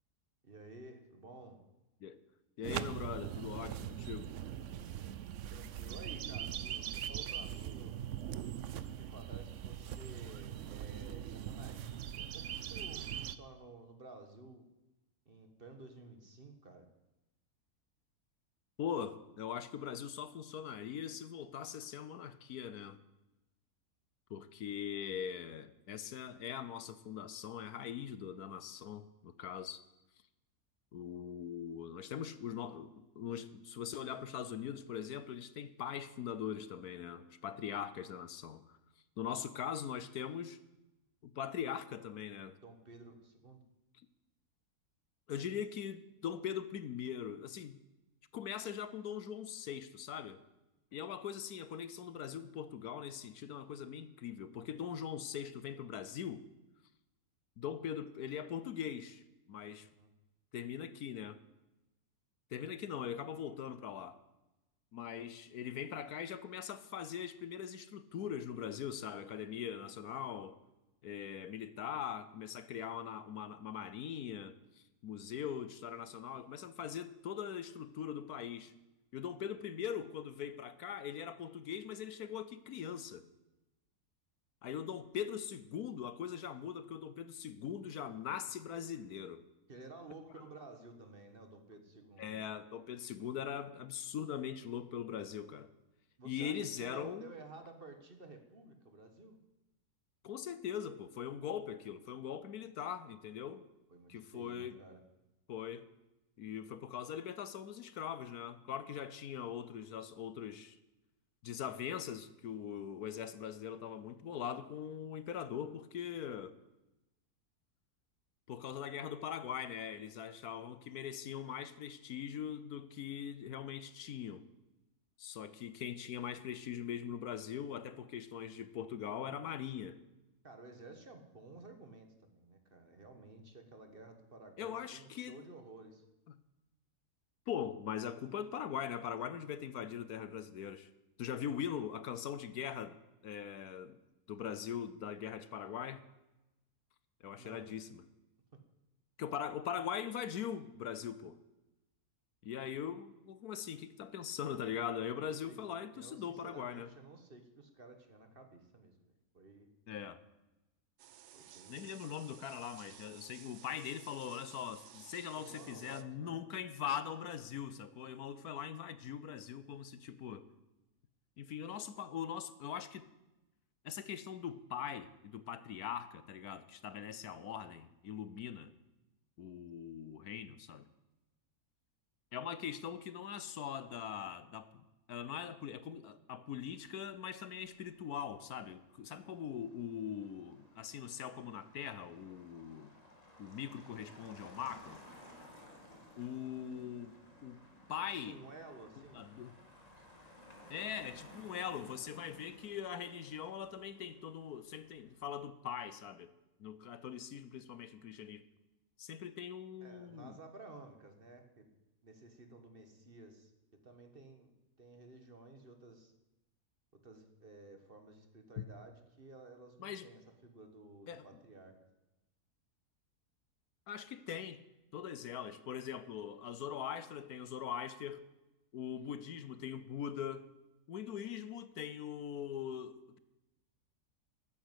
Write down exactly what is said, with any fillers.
E aí, tudo bom? E e aí, meu brother, tudo ótimo contigo? Tranquilo aí, cara. Pô, você falou pra mim um tempo atrás que você é jornalista. Como que isso funciona no, no Brasil em pleno dois mil e vinte e cinco, cara? Pô, eu acho que o Brasil só funcionaria se voltasse a ser a monarquia, né? Porque essa é a nossa fundação, é a raiz do- da nação, no caso. O, nós temos os, no- nós- se você olhar para os Estados Unidos, por exemplo, eles têm pais fundadores também, né? Os patriarcas da nação. No nosso caso, nós temos o patriarca também, né? Dom Pedro segundo? Eu diria que Dom Pedro primeiro, assim, começa já com Dom João sexto, sabe? E é uma coisa assim, a conexão do Brasil com Portugal nesse sentido é uma coisa meio incrível, porque Dom João sexto vem para o Brasil, Dom Pedro, ele é português, mas Uhum. termina aqui, né? Termina aqui não, ele acaba voltando para lá. Mas ele vem para cá e já começa a fazer as primeiras estruturas no Brasil, sabe? Academia Nacional, é, Militar, começar a criar uma, uma, uma marinha, Museu de História Nacional, começa a fazer toda a estrutura do país. E o Dom Pedro primeiro, quando veio para cá, ele era português, mas ele chegou aqui criança. Aí o Dom Pedro segundo, a coisa já muda, porque o Dom Pedro segundo já nasce brasileiro. Que ele era louco pelo Brasil também, né? O Dom Pedro segundo. É, Dom Pedro segundo era absurdamente louco pelo Brasil, cara. E Você acha eles que deu, deu eram, errado a partir da República, o Brasil? com certeza, pô, foi um golpe aquilo, foi um golpe militar, entendeu? Foi Que muito triste, né, foi, cara? foi, e foi por causa da libertação dos escravos, né? Claro que já tinha outros, as- outros desavenças, que o, o exército brasileiro estava muito bolado com o imperador, porque por causa da Guerra do Paraguai, né? Eles achavam que mereciam mais prestígio do que realmente tinham. Só que quem tinha mais prestígio mesmo no Brasil, até por questões de Portugal, era a Marinha. Cara, o Exército tinha bons argumentos também, né, cara? Realmente, aquela guerra do Eu Paraguai foi acho um show de que, horrores. pô, mas a culpa é do Paraguai, né? O Paraguai não devia ter invadido terras brasileiras. Tu já viu o hino, a canção de guerra é, do Brasil da Guerra de Paraguai? Eu acho Não. iradíssima. Porque o, Para- o Paraguai invadiu o Brasil, pô. E aí eu, como assim? O que que tá pensando, tá ligado? Aí o Eu não Brasil foi sei. lá e Eu, trucidou o Paraguai, né? sinceramente, eu não sei o que que os caras tinham na cabeça mesmo, velho. Foi, É. foi Nem me lembro o bem. nome do cara lá, mas eu sei que o pai dele falou: olha só, seja lá o que você fizer, Não. nunca invada o Brasil, sacou? E o maluco foi lá e invadiu o Brasil como se, tipo. Enfim, o nosso, pa- o nosso. Eu acho que essa questão do pai e do patriarca, tá ligado? Que estabelece a ordem, ilumina o reino, sabe? É uma questão que não é só da, da ela não é, da poli- é como a política, mas também é espiritual, sabe? Sabe como o assim no céu como na terra, o, o micro corresponde ao macro? O, o Sim, pai um elo, assim. fundador é, é tipo um elo. Você vai ver que a religião ela também tem todo, sempre tem, fala do pai, sabe? No catolicismo, principalmente no cristianismo, sempre tem É, nas um. abraâmicas, né? Que necessitam do Messias. E também tem, tem religiões e outras, outras é, formas de espiritualidade que el- elas não Mas têm essa figura do, do é, patriarca. acho que tem, todas elas. Por exemplo, a Zoroastra tem o Zoroaster, o budismo tem o Buda, o hinduísmo tem o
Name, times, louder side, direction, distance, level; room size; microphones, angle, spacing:
voice 1, 0.4-1.6 5.5-8.0 8.8-14.6 15.2-16.9 42.6-43.6 59.8-60.1 89.7-92.4 96.2-99.4 103.9-105.0 129.2-129.4 130.4-136.0 147.4-147.7 155.4-155.6 155.9-159.7 161.3-161.8 165.3-166.4 198.2-199.3 209.8-211.7 212.0-213.5 213.8-214.5 214.8-216.1 216.9-221.8, right 3 dB, 35° right, 1.6 m, -54 dB
voice 2, 2.6-4.4 18.8-23.0 24.3-29.8 30.9-38.8 39.2-40.6 41.2-42.6 45.3-47.8 48.3-50.4 50.9-56.4 57.6-59.2 59.5-59.9 60.5-61.4 62.5-64.2 64.9-70.6 71.0-78.7 79.1-83.2 84.6-89.4 92.2-95.7 96.2-97.3 100.2-103.7 104.1-104.8 105.5-105.9 106.4-110.8 111.4-116.6 118.5-124.5 125.2-130.0 134.6-135.4 137.5-140.9 141.2-144.0 144.3-146.0 147.2-148.1 149.2-151.4 152.4-156.9 159.9-160.2 161.7-170.5 171.4-173.1 173.8-178.7 179.4-180.9 182.3-192.9 193.4-195.0 196.2-197.6 197.9-198.4 199.1-199.5 200.7-206.3 206.6-208.4 209.0-210.4 218.6-218.7 219.8-220.1 221.1-221.4 223.9-224.6 224.9-228.3 228.7-230.5 230.9-233.2, left 9 dB, 75° left, 1.3 m, -41 dB
sound 1, 2.6-13.3, right 10 dB, 60° right, 0.9 m, -41 dB
sound 2, 161.0-166.0, right 11 dB, 85° right, 1.3 m, -56 dB
Motor vehicle (road), 186.6-205.3, left 1 dB, 25° left, 2.3 m, -59 dB
13.0 x 9.5 x 8.1 m
omnidirectional pair, 1.6 m